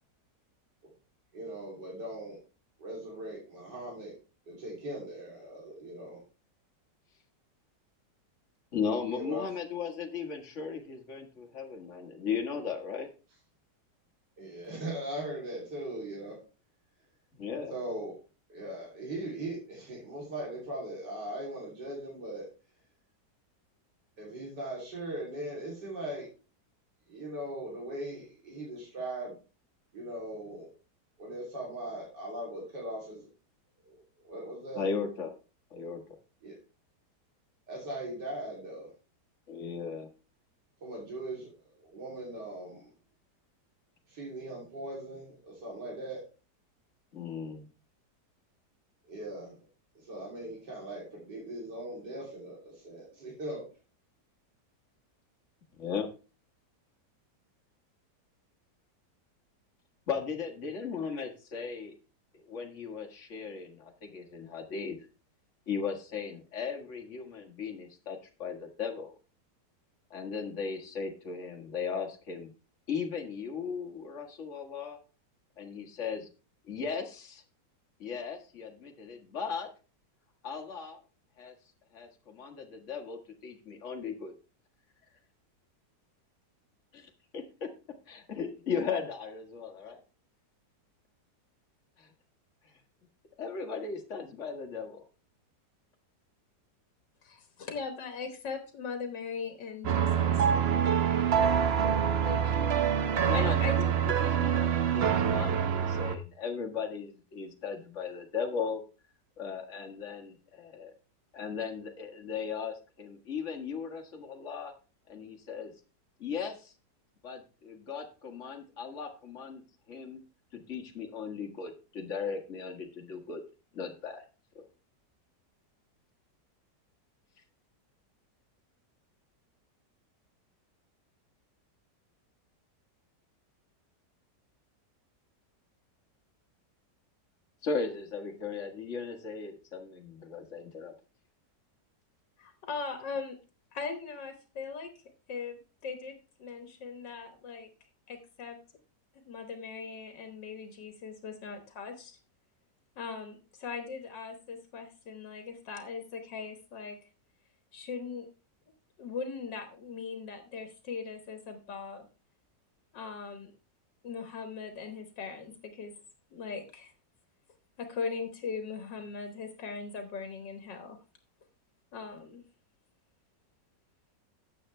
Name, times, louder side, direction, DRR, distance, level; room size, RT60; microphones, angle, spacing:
voice 1, 1.3-2.4 2.8-4.1 4.5-6.2 9.1-9.5 14.4-16.4 17.7-18.2 18.5-22.5 24.2-26.3 27.1-29.4 29.9-30.7 31.2-33.3 33.8-34.9 36.4-36.6 37.7-38.9 40.8-41.5 41.8-42.9 44.1-46.2 49.1-49.6 50.0-53.6, right 1 dB, 75° right, -3 dB, 3.8 m, -39 dB
voice 2, 8.7-13.1 17.3-17.7 34.7-35.3 35.7-36.0 39.5-40.1 47.1-47.7 55.7-56.1 60.1-61.9 62.3-65.0 65.7-69.1 70.1-72.5 72.9-75.0 75.6-76.3 76.7-77.4 78.0-79.7 80.4-81.0 81.4-81.6 81.9-84.3 86.9-87.7 88.1-90.0 92.0-92.1 92.6-92.7 93.4-95.1 102.4-102.6 103.3-108.8 109.4-110.9 111.3-114.7 115.1-115.7 116.2-116.7 117.2-119.6 119.9-120.2 120.5-123.4 123.7-124.2 124.5-124.6 137.6-140.9, left 6 dB, 45° left, 4 dB, 1.8 m, -37 dB
voice 3, 97.2-100.5 102.2-102.4 103.3-103.8 104.0-104.2 142.4-143.4 143.7-144.9 145.3-148.6 149.3-152.2 153.0-157.0 157.7-158.3 159.0-162.1 162.9-163.5 164.0-165.9 166.3-166.9 167.8-171.0 171.9-172.4, left 5 dB, 85° left, 6 dB, 1.9 m, -39 dB
sound 1, 99.8-106.2, right 8 dB, 50° right, 0.8 m, -26 dB
13.0 x 8.1 x 3.3 m, 0.33 s
omnidirectional pair, 1.9 m